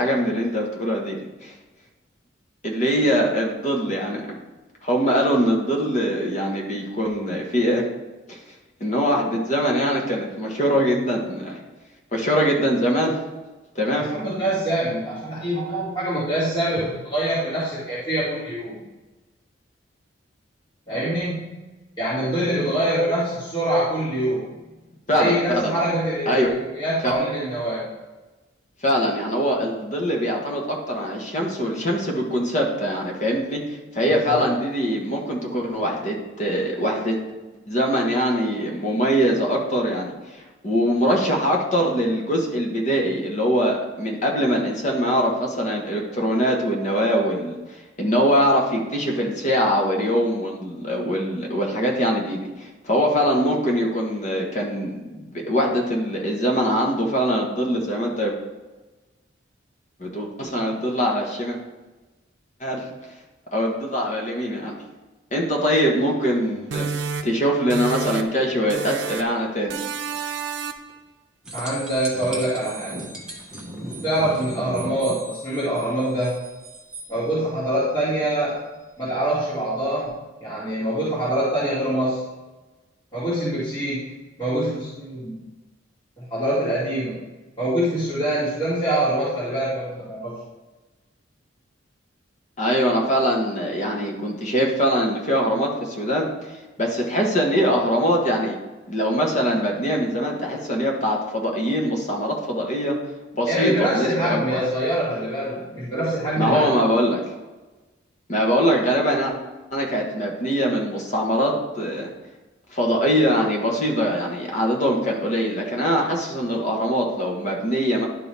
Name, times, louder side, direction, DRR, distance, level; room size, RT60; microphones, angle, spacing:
voice 1, 0.0-1.5 2.6-4.3 4.8-7.8 8.3-8.4 8.8-11.6 12.1-13.2 13.7-14.1 25.1-25.8 26.3-26.5 27.0-27.1 28.8-37.2 37.7-58.3 60.0-61.6 62.6-62.9 63.5-64.7 65.3-66.9 67.2-69.8 92.6-98.5 98.9-103.0 103.3-104.6 106.4-107.2 108.3-109.3 109.7-112.1 112.7-118.1, equal, 40° left, 0 dB, 1.3 m, -23 dB
voice 2, 14.0-18.8 20.9-21.6 22.0-24.4 25.1-27.9 34.1-34.4 71.5-73.0 73.8-76.4 77.1-78.6 79.0-80.1 80.4-82.2 83.1-84.0 84.4-85.4 86.2-87.2 87.6-90.3 103.5-106.7, right 1 dB, 25° left, -11 dB, 2.3 m, -24 dB
sound 1, 66.7-68.4 68.7-69.4 69.7-71.0, right 5 dB, 75° right, 0.5 m, -30 dB
sound 2, 71.4-77.1 80.0-80.1, right 1 dB, 5° right, 1.3 m, -37 dB
11.0 x 4.7 x 3.4 m, 1.2 s
head